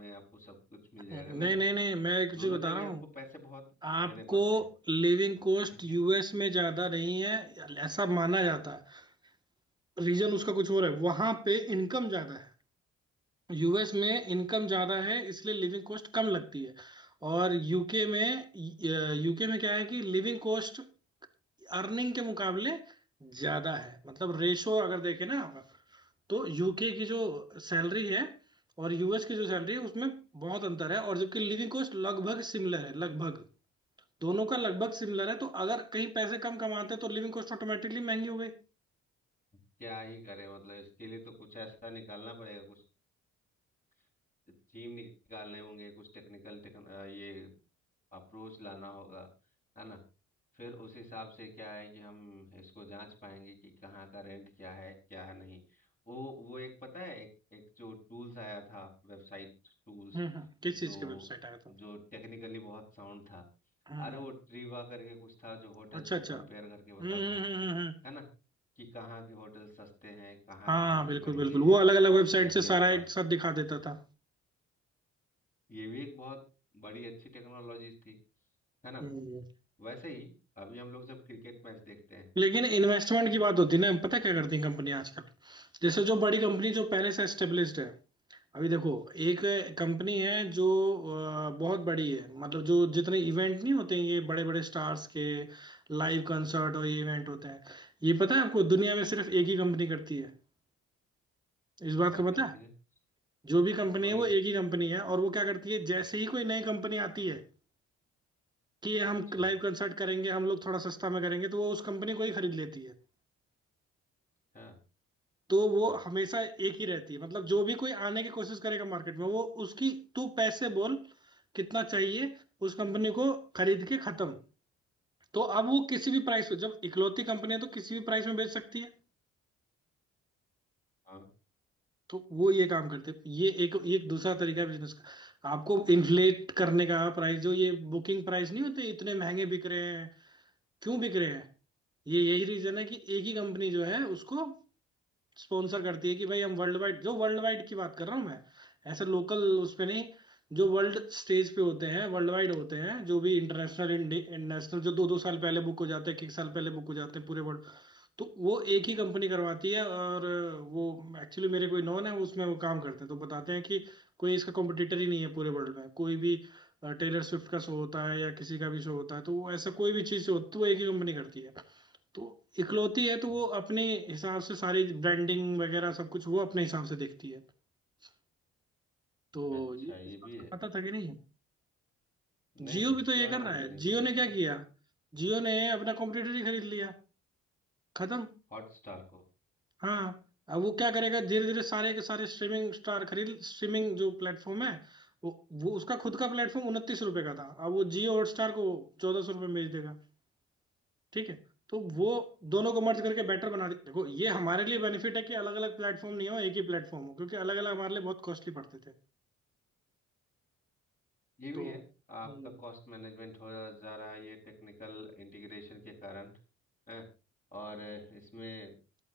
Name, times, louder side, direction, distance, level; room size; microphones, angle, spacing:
voice 1, 0.0-1.6 2.3-3.6 4.0-4.6 5.9-6.0 39.8-42.8 44.7-47.5 48.1-49.3 49.8-50.0 50.5-60.2 60.7-61.2 61.7-63.4 64.0-67.4 68.0-68.3 68.8-73.0 75.7-76.4 76.7-78.2 78.8-79.1 79.8-82.3 102.1-102.7 104.0-104.3 109.3-109.5 114.5-114.8 131.1-131.3 173.3-173.4 179.5-180.5 182.5-184.3 188.5-189.2 211.4-216.3 216.9-217.1 217.5-218.7, left 1 dB, 20° left, 5.4 m, -47 dB
voice 2, 1.1-3.0 3.8-9.0 10.0-12.5 13.5-20.9 21.6-22.9 23.2-25.6 26.3-28.3 28.8-33.4 34.2-38.5 60.1-61.6 63.9-64.2 65.9-66.4 67.0-67.9 70.7-74.0 79.0-79.4 82.4-87.9 88.5-100.3 101.8-102.5 103.4-107.4 108.8-112.9 115.5-121.0 121.5-122.3 122.6-124.4 125.3-128.9 132.1-140.1 140.8-141.5 142.1-144.5 145.4-150.1 150.5-157.9 158.2-171.5 172.1-177.4 179.3-179.9 180.5-181.2 182.6-184.6 185.1-186.9 188.0-188.3 189.8-190.2 190.5-200.0 201.1-201.4 201.7-208.7 211.6-211.7 212.3-212.5, right 2 dB, 10° right, 2.0 m, -31 dB
25.0 x 8.4 x 2.8 m
hypercardioid pair, 40°, 38 cm